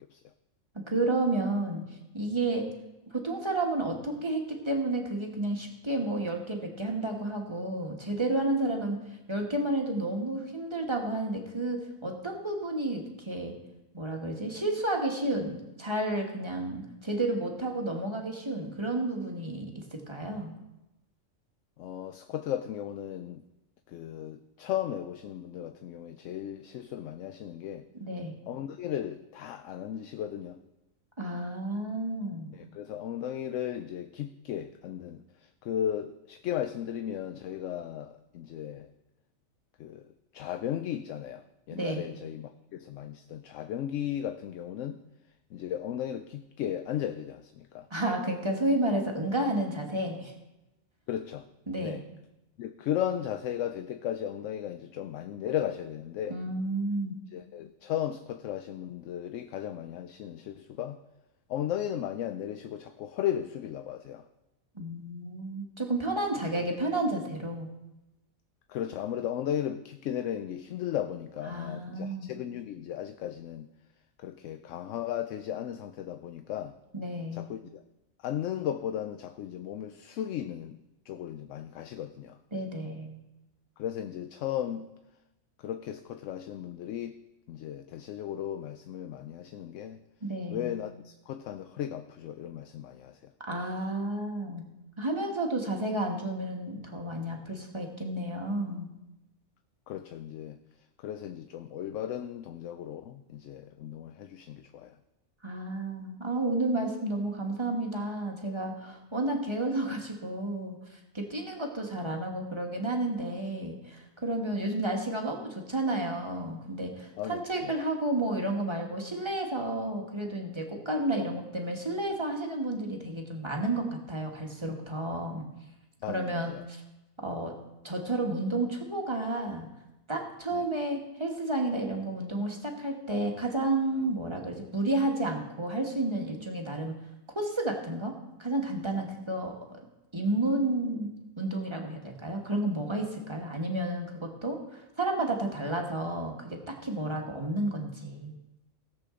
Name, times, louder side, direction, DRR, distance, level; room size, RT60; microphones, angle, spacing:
voice 1, 0.7-1.8 2.1-2.7 3.1-9.0 9.3-13.6 13.9-19.7 20.1-20.5 28.0-28.3 31.2-32.5 41.7-42.0 47.9-50.3 51.7-52.0 56.3-57.2 64.7-67.7 71.5-72.3 76.9-77.4 82.5-83.2 90.2-90.8 93.5-94.7 95.0-98.9 105.4-110.8 111.1-125.4 126.1-126.8 127.2-127.5 127.8-129.7 130.1-136.9 137.3-138.1 138.4-139.8 140.1-141.1 141.4-148.4, right 2 dB, 20° right, 1 dB, 1.4 m, -31 dB
voice 2, 21.8-23.4 23.9-27.9 28.5-30.6 32.5-38.9 39.8-45.0 45.5-47.9 51.1-51.4 51.8-52.0 52.6-56.4 57.3-61.0 61.5-64.3 66.6-66.7 68.7-73.7 74.2-76.8 77.3-77.8 78.2-80.8 81.1-82.4 83.8-84.9 85.6-87.2 87.5-90.0 90.5-93.3 99.9-100.6 101.0-105.0 117.2-117.7 126.0-126.6 130.5-130.7, left 10 dB, 70° left, 9 dB, 0.9 m, -36 dB
17.0 x 7.5 x 3.7 m, 0.95 s
omnidirectional pair, 1.4 m